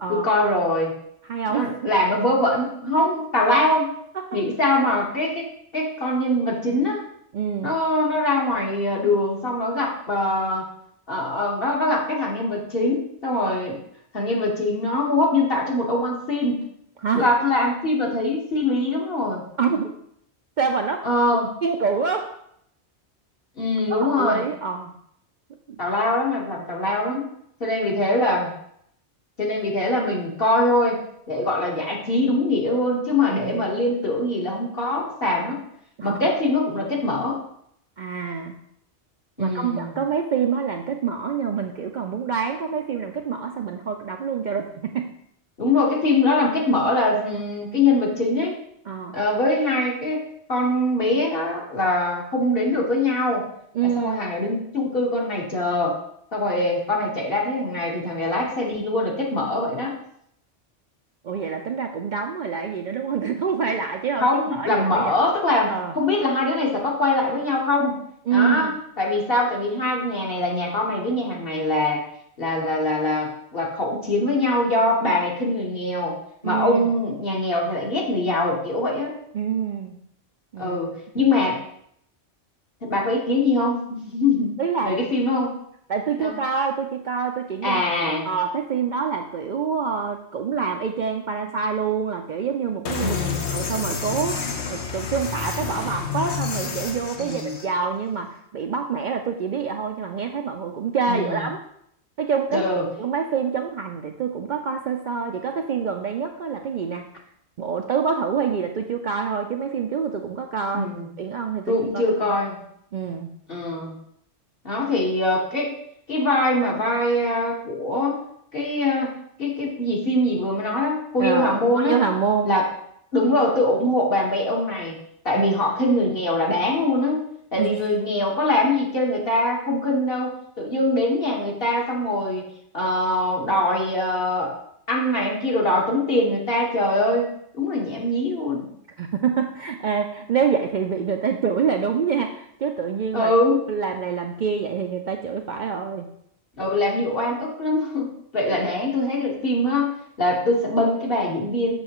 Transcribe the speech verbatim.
Tôi coi rồi. Hay không? Làm nó vớ vẩn. Không, tào lao. Nghĩ sao mà cái cái cái con nhân vật chính á, ừ. nó nó ra ngoài đường xong nó gặp uh, uh, nó nó gặp cái thằng nhân vật chính, xong rồi thằng nhân vật chính nó hô hấp nhân tạo cho một ông ăn xin. Hả? Là làm phim và thấy suy lý lắm rồi. Sao mà nó ờ kinh cũ á. Ừ, đúng rồi. Ờ. Tào lao lắm, mà tào lao lắm. Cho nên vì thế là cho nên vì thế là mình coi thôi, để gọi là giải trí đúng nghĩa luôn, chứ mà để mà liên tưởng gì là không có xàm á. Mà kết phim nó cũng là kết mở. À, mà ừ. Công nhận có mấy phim á làm kết mở, nhưng mà mình kiểu còn muốn đoán có mấy phim làm kết mở sao mình thôi đóng luôn cho rồi. Đúng rồi, cái phim đó làm kết mở là cái nhân vật chính ấy à. À, với hai cái con bé đó là không đến được với nhau. ừ. Xong rồi thằng này đứng chung cư con này chờ, xong rồi con này chạy ra thấy thằng này thì thằng này lái xe đi luôn, là kết mở vậy đó. Ủa vậy là tính ra cũng đóng rồi lại gì nữa đúng không? Không quay lại chứ không? Không, làm mở tức là à. Không biết là hai đứa này sẽ có quay lại với nhau không. ừ. Đó, tại vì sao? Tại vì hai nhà này là nhà con này với nhà hàng này là là là là là là khẩu chiến với nhau, do bà này khinh người nghèo mà ừ. ông nhà nghèo thì lại ghét người giàu kiểu vậy á. ừ. ừ nhưng mà bà có ý kiến gì không ý là về cái phim đó không? Tại tôi chưa coi, tôi chỉ coi, tôi chỉ nghe à. ờ, cái phim đó là kiểu uh, cũng làm y chang Parasite luôn, là kiểu giống như một cái gia đình nghèo xong rồi cố tự xuyên tại cái vỏ bọc á, xong rồi chạy vô cái gia đình giàu nhưng mà bị bóc mẽ, là tôi chỉ biết vậy thôi, nhưng mà nghe thấy mọi người cũng chê ừ. dữ lắm. Nói chung cái ừ. mấy phim Trấn Thành thì tôi cũng có coi sơ sơ, chỉ có cái phim gần đây nhất là cái gì nè, Bộ Tứ Báo Thủ hay gì là tôi chưa coi thôi, chứ mấy phim trước thì tôi cũng có coi. ừ. Uyển Ân thì tôi, tôi cũng chưa coi, coi. Ừ. Ừ. Đó thì cái cái vai mà vai của cái cái cái gì phim gì vừa mới nói đó, Cô Yêu Hoàng Môn á, là đúng rồi, tôi ủng hộ bà mẹ ông này, tại vì họ khinh người nghèo là đáng luôn á. Tại vì người nghèo có làm gì cho người ta không khinh đâu, tự dưng đến nhà người ta xong rồi uh, đòi uh, ăn này kia rồi đòi tống tiền người ta, trời ơi đúng là nhảm nhí luôn. À, nếu vậy thì bị người ta chửi là đúng nha, chứ tự nhiên ừ. làm này làm kia vậy thì người ta chửi phải rồi. Ừ, làm nhiều oan ức lắm. Vậy là đáng, tôi thấy là phim á là tôi sẽ bênh cái bà diễn viên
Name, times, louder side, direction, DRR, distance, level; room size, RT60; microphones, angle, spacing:
voice 1, 0.1-0.9 1.5-3.9 4.3-7.0 7.6-10.6 11.1-13.8 14.1-16.6 17.1-19.4 21.0-21.5 23.6-24.4 25.8-27.3 27.6-28.5 29.4-35.6 36.0-37.4 39.4-40.0 45.6-48.6 49.1-53.4 54.0-56.0 56.3-59.9 64.2-68.0 68.3-68.7 69.0-72.0 72.4-76.2 76.4-79.1 80.6-81.6 82.8-84.5 84.8-85.5 86.2-86.3 87.6-88.3 93.0-93.4 97.2-97.6 101.1-101.5 102.5-102.9 110.7-111.1 111.7-112.6 113.5-114.0 114.6-115.7 116.1-118.2 118.5-119.1 119.4-122.0 122.5-122.7 123.1-125.0 125.2-127.2 127.5-130.3 130.6-132.4 132.7-134.5 134.9-137.3 137.5-138.7 143.1-143.6 146.6-149.9 150.2-151.7, left 1 dB, 55° left, -2 dB, 1.6 m, -23 dB
voice 2, 1.3-1.9 4.1-4.4 7.3-7.7 17.0-17.3 19.6-19.9 20.6-21.0 21.6-22.3 24.0-24.9 25.7-25.8 33.3-33.7 36.0-36.2 38.0-38.6 39.4-45.1 48.9-49.2 53.7-54.2 61.2-65.1 65.7-65.9 68.3-68.8 76.4-76.9 79.3-80.0 80.5-80.8 84.6-84.9 85.9-87.8 88.3-93.2 93.5-94.4 94.7-101.6 102.2-102.6 103.0-107.0 107.6-110.9 111.2-112.4 112.9-113.3 121.2-122.6 125.3-125.6 127.6-127.8 139.0-143.3 143.7-146.1, right 6 dB, 55° right, 3 dB, 0.5 m, -26 dB
sound 1, 92.8-97.7, left 6 dB, 75° left, 1.1 m, -29 dB
7.0 x 6.4 x 3.0 m, 0.72 s
omnidirectional pair, 1.2 m